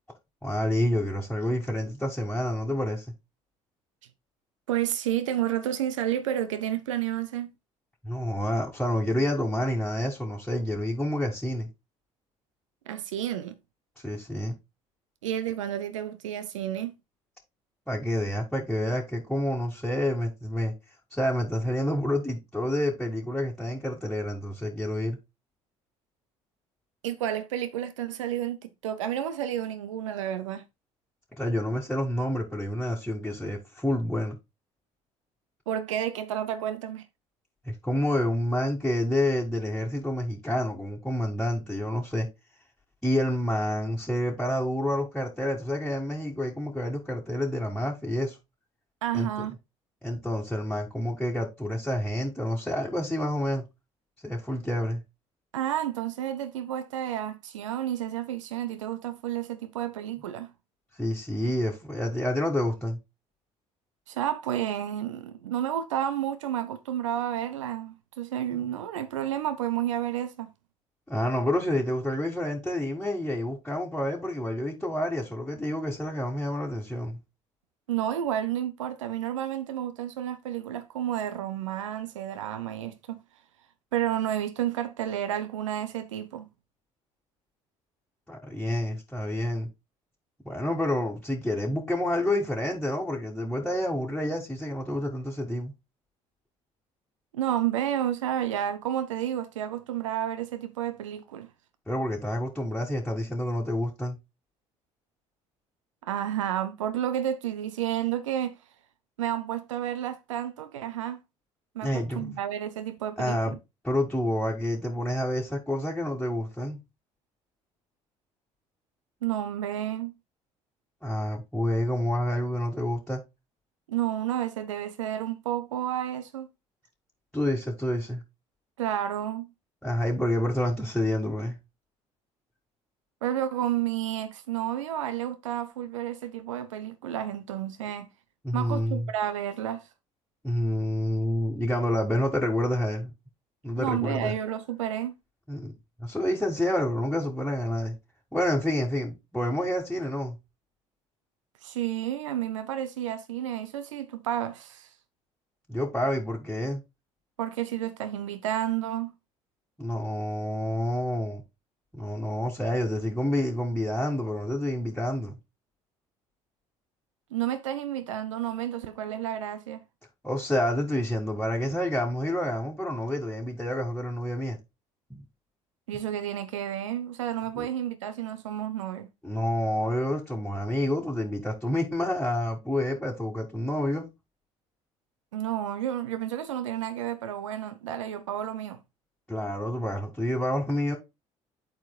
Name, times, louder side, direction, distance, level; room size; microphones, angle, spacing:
voice 1, 0.4-3.0 8.0-11.7 14.0-14.6 17.9-20.7 21.1-25.2 31.4-34.4 37.6-42.3 43.0-48.4 49.1-49.3 50.0-53.6 54.2-55.0 61.0-63.0 71.1-77.2 88.3-89.7 90.4-95.7 101.9-104.2 111.8-112.3 113.2-113.5 113.8-116.8 121.0-123.2 127.3-128.2 129.8-131.6 138.4-139.1 140.4-143.1 143.6-144.3 145.5-145.7 146.0-148.0 148.3-150.3 155.7-156.8 159.8-161.4 161.9-165.4 170.2-174.6 175.1-175.2 177.6-177.7 179.2-184.0 189.3-191.0, left 1 dB, 5° left, 1.6 m, -28 dB
voice 2, 4.7-7.5 12.9-13.6 15.2-16.9 27.0-30.7 35.7-37.1 49.0-49.5 55.5-60.5 64.1-70.5 77.9-83.2 83.9-86.5 97.3-101.5 106.0-108.6 109.2-111.2 111.8-113.6 119.2-120.1 123.9-126.5 128.8-129.5 133.2-138.1 138.5-139.9 143.8-145.1 151.6-154.9 157.4-159.1 167.3-169.8 175.9-179.1 185.3-188.8, right 11 dB, 90° right, 0.4 m, -31 dB
12.0 x 4.2 x 2.2 m
hypercardioid pair, 60°, 16 cm